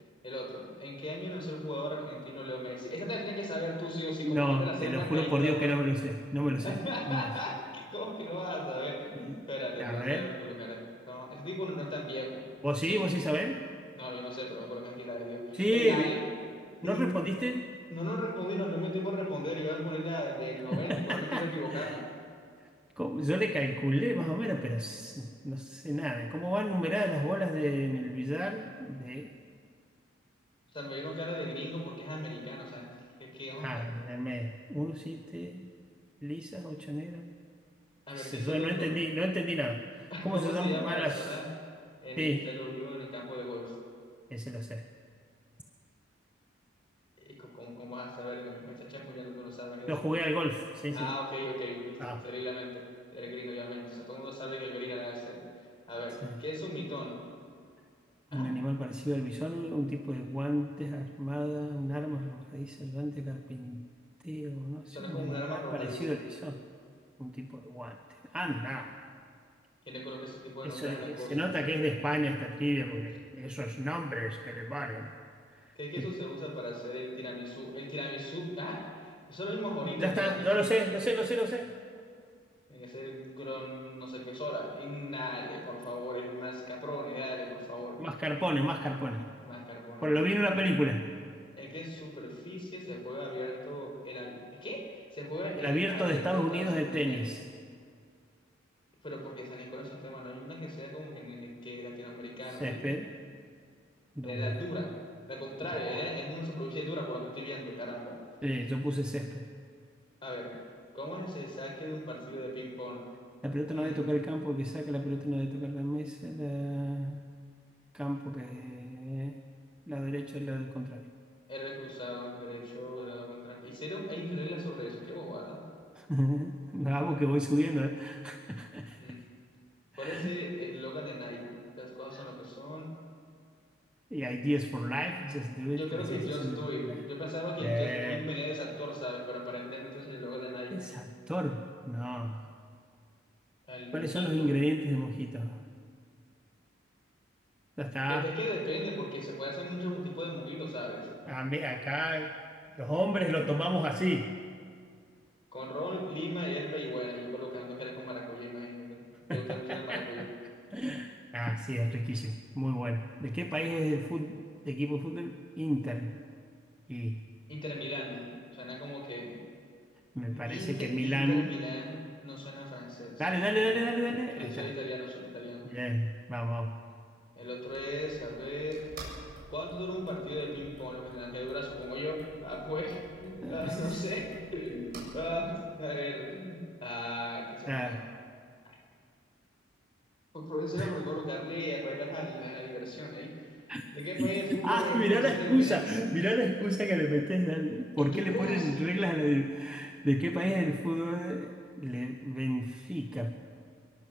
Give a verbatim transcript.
El otro. ¿En qué año nació el jugador argentino Leo Messi? Esta te la tienes que saber tú sí o sí, porque esta es la No, te lo segunda que juro por leíste Dios que no me lo hoy. sé. No me lo sé. No me lo sé. ¿Cómo que no vas a saber? Espérate, A espérate, déjame ver. buscar. No, este tipo no es tan viejo. ¿Vos sí? ¿Vos sí sabés? No, yo no sé, pero por mentira de Dios. Es de ahí. Sí. ¿No respondiste? No nos respondieron, no me dio por responder. Iba a poner la del noventa, por no quiero equivocarme. Co- Yo le calculé más o menos, pero s- no sé nada. ¿Cómo van numeradas las bolas de, en el billar? De... O sea, me veo con cara de gringo porque es americano, o sea, ¿qué, qué onda? Ah, en medio. Uno, siete, lisas, ocho negras. A ver, ¿qué Se- Yo no celular? entendí, no entendí nada. ¿Cómo se ¿Cómo se llama llaman la las...? zona en se lo Sí, olvidó en el campo de golf? ese lo sé. ¿Y cómo, cómo cómo vas a saber? Me está chamullando, tú no sabes Yo eso. jugué al golf, sí, Ah, ok, sí. ok, listo, Ah, increíblemente. Eres gringo, ya mente. O sea, todo el mundo sabe que el gorila debe ser. A sí. ver, ¿qué es un mitón? Un animal parecido al bisón, un tipo de guantes, armada, un arma arrojadiza, ayudante, carpintero, no sé, Suena un como un arma animal parecido al arrojadiza. bisón, un tipo de guante. Anda, ¿Quién le coloca ese tipo de eso nombres a las es- se nota cosas? que es de España esta trivia, porque esos nombres que le ponen. ¿Qué queso se usa para hacer el tiramisú? El tiramisú, ah, eso es lo mismo Ya bonito que está, no lo sé, lo sé, lo sé, lo sé. tiene que ser con no sé qué sola. Dale, por favor, el mascarpone, dale, por favor. Mascarpone, mascarpone. Por Mascarpone. lo vi en una película. ¿En qué superficie se juega abierto el al- ¿Qué? Se juega El el abierto de abierto de Estados Unidos Estados de Unidos de tenis. tenis. Pero porque San Nicolás es un tema, no hay una que sea como que, que latinoamericano. Césped, En la dura. altura, la contraria, ¿eh? En una superficie dura por lo que estoy viendo, caramba. Eh, yo puse césped. A ver, ¿cómo es el saque de un partido de ping-pong? La pelota no debe tocar el campo que saca, la pelota no debe tocar la mesa, la campo que lado derecho y lado contrario. R cruzado, derecho, de lado contrario. Hicieron, hay reglas sobre eso, qué bobada. Vamos que voy subiendo, ¿eh? Mm. ¿Cuál es el el eslogan de Nike? Las cosas son lo que son. Y Ideas for Life, just do it, Yo creo que Just Do It. Yo pensaba que Just Do It venía de ese Eh, actor, ¿sabes? Pero aparentemente es el eslogan de Nike. ¿Es actor? No. ¿Cuáles son los Alpinito. ingredientes de mojito? Ya Es es que está. depende, porque se puede hacer muchos tipos de mojitos, ¿sabes? A mí- Acá los hombres lo tomamos así. Con ron, lima, hierba y bueno, yo colocando que era con maracuyá, imagínate. Me gusta mucho el maracuyá. Ah, sí, es riquísimo. Muy bueno. ¿De qué país es el fut- equipo de fútbol? Inter. Y Inter Milán, suena como que. me parece que Inter, Inter Milán. Milán no suena Dale, francés. dale, dale, dale, dale. Ahí Sí, soy está. italiano, soy italiano. Bien, vamos, vamos. El otro es, a ver. ¿Cuánto dura un partido de ping-pong? Lo que tendrá que durar, supongo yo. Ah, pues. Ah, no sé. Ah, a ver. Ah, qué chamullado. Ah, Pues profesora, por colocarle reglas a la, a la diversión, ¿eh? ¿De qué país de fútbol Ah, es mirá la Manchester excusa, United? mirá la excusa que le metes. Dale. ¿Por qué le ponen Estupidez. reglas a la de, de qué país es el fútbol? Le Benfica.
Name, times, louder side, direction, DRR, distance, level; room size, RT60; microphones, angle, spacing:
voice 1, 0.2-5.7 6.4-10.8 11.1-12.4 12.7-13.0 13.9-16.2 16.8-17.0 17.9-22.0 30.7-32.9 33.2-33.9 38.1-38.9 40.1-41.5 42.0-43.7 47.2-50.1 50.9-52.8 53.1-55.4 55.9-57.2 58.3-58.5 64.9-66.2 69.9-71.5 75.8-80.5 82.7-88.0 89.4-90.3 91.6-94.4 94.6-97.3 99.0-102.8 104.2-104.9 105.3-108.2 110.2-110.6 110.9-113.0 113.7-114.0 121.5-125.6 129.0-129.2 130.0-131.5 131.7-132.9 135.6-140.9 143.7-144.6 148.1-151.1 155.5-159.0 159.3-160.3 167.5-169.4 170.3-173.8 174.4-175.7 177.4-178.9 179.5-188.1 190.3-193.7 193.9-195.8 198.0-198.9, equal, 25° left, 1 dB, 5.3 m, -38 dB
voice 2, 4.2-6.8 7.1-7.3 9.2-9.3 9.8-10.3 12.6-13.6 15.6-16.1 16.8-17.7 20.7-22.0 23.0-29.3 33.6-35.7 36.2-37.3 38.1-41.3 42.2-42.4 44.3-44.8 49.9-51.1 52.0-52.2 56.2-56.3 58.3-63.8 64.2-66.6 67.2-68.9 70.6-75.1 75.6-75.7 76.0-76.1 80.0-81.7 88.0-89.3 90.0-91.1 95.6-97.4 102.5-103.1 104.2-104.6 105.7-106.0 108.4-109.4 113.4-117.2 117.9-119.4 119.9-121.1 125.9-129.0 129.9-130.3 132.1-132.2 134.1-136.0 136.4-137.0 137.6-138.2 140.7-141.6 141.9-142.5 143.9-145.6 147.8-148.3 151.3-152.3 152.7-154.3 159.3-160.3 160.7-164.4 164.6-166.1 166.9-167.2 170.1-171.5 173.2-174.7 175.7-176.8 183.4-183.7 187.7-188.0 190.8-190.9 193.7-193.8 194.2-194.3 194.6-201.5 201.8-203.3, equal, 5° right, 2 dB, 1.3 m, -32 dB
sound 1, 177.7-185.5, right 2 dB, 50° right, 7.6 m, -50 dB
24.5 x 23.5 x 7.9 m, 2.1 s
head